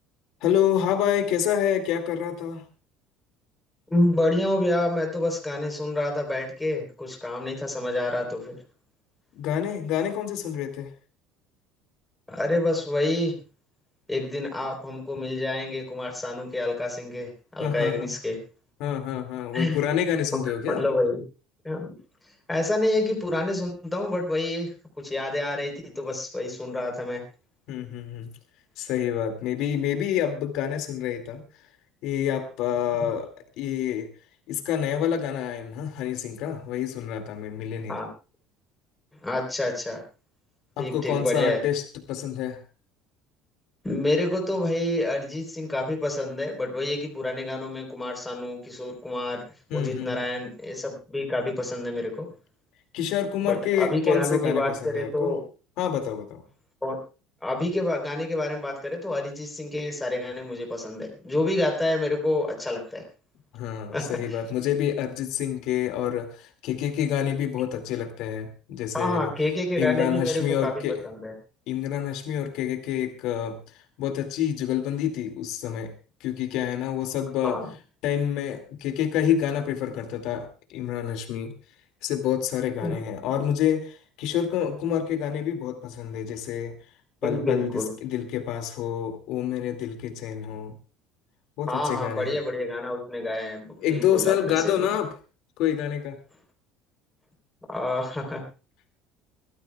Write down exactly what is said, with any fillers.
Hello, हाँ भाई, कैसा है? क्या कर रहा था? बढ़िया हो गया। मैं तो बस गाने सुन रहा था बैठ के। कुछ काम नहीं था समझ आ रहा तो फिर। गाने गाने कौन से सुन रहे थे? अरे बस वही। एक दिन आप हमको मिल जाएंगे, कुमार सानू के, अलका सिंह के, हाँ अलका हाँ हाँ। याग्निक के। हाँ हाँ हाँ, वही पुराने गाने तो सुनते हो क्या? मतलब वही, हाँ। ऐसा नहीं है कि पुराने सुनता हूँ, बट वही कुछ यादें आ रही थी तो बस वही सुन रहा था मैं। हम्म हम्म हम्म। सही बात। मैं भी मैं भी अब गाने सुन रही था। ये आप आ, ये इसका नया वाला गाना है ना, हनी सिंह का, वही सुन रहा था मैं, मिलेनियर। हाँ। अच्छा अच्छा। आपको ठीक ठीक, कौन सा बढ़िया है। आर्टिस्ट पसंद है? मेरे को तो भाई अरिजीत सिंह काफी पसंद है, बट वही है कि पुराने गानों में कुमार सानू, किशोर कुमार, हम्म उदित हम्म। नारायण, ये सब भी काफी पसंद है मेरे को। किशोर कुमार बट के अभी के कौन से गानों की गाने बात पसंद है करें तो, आपको? हाँ, बताओ बताओ। और अभी के बा- गाने के बारे में बात करें तो अरिजीत सिंह के सारे गाने मुझे पसंद है। जो भी गाता है मेरे को अच्छा लगता हाँ, सही है। बात। मुझे भी अरिजीत सिंह के और केके के गाने भी बहुत अच्छे लगते हैं। जैसे हाँ हाँ, केके के गाने इमरान भी मेरे हाशमी को और काफी के पसंद है। इमरान हाशमी और केके के एक अ, बहुत अच्छी जुगलबंदी थी उस समय। क्योंकि क्या है ना, वो सब हाँ टाइम में केके का ही गाना प्रेफर करता था। इमरान हाशमी से बहुत सारे गाने हैं, और मुझे किशोर कु- कुमार के गाने भी बहुत पसंद है। जैसे पल पल बिल्कुल। दिस- दिल के पास हो, ओ मेरे दिल के चैन हो, बहुत हाँ अच्छे हाँ, गाने बढ़िया हैं। बढ़िया गाना उसने गाए हैं, एक दो बिल्कुल साल अपने गा से दो ना भी। आप, कोई गाने का। आ,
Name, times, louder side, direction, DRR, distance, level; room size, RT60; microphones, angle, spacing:
voice 1, 0.4-2.7 9.4-10.9 17.6-18.1 18.8-20.8 27.7-28.3 28.8-31.4 32.0-33.3 33.6-34.1 34.5-38.0 40.8-42.6 49.7-50.2 52.9-55.3 55.8-56.4 63.5-69.3 69.8-71.0 71.7-73.6 74.0-75.9 76.2-77.6 78.0-81.5 82.0-86.7 87.2-90.8 91.6-92.4 93.8-95.1 95.6-96.2, left 9 dB, 60° left, 6 dB, 2.3 m, -27 dB
voice 2, 3.9-8.6 12.3-13.3 14.1-17.3 17.6-18.4 19.5-19.8 20.3-20.4 20.7-21.2 21.6-21.9 22.5-24.7 25.0-27.2 33.0-33.1 37.9-38.1 39.2-40.0 40.8-41.6 43.8-49.4 49.7-52.3 53.5-55.4 56.8-57.0 57.4-63.0 63.9-64.4 68.9-71.3 77.4-77.7 82.8-83.0 87.2-87.9 91.7-94.9 97.7-98.4, left 2 dB, 5° left, 1 dB, 3.8 m, -28 dB
24.0 x 16.5 x 2.3 m, 0.34 s
cardioid pair, 165°, 0 cm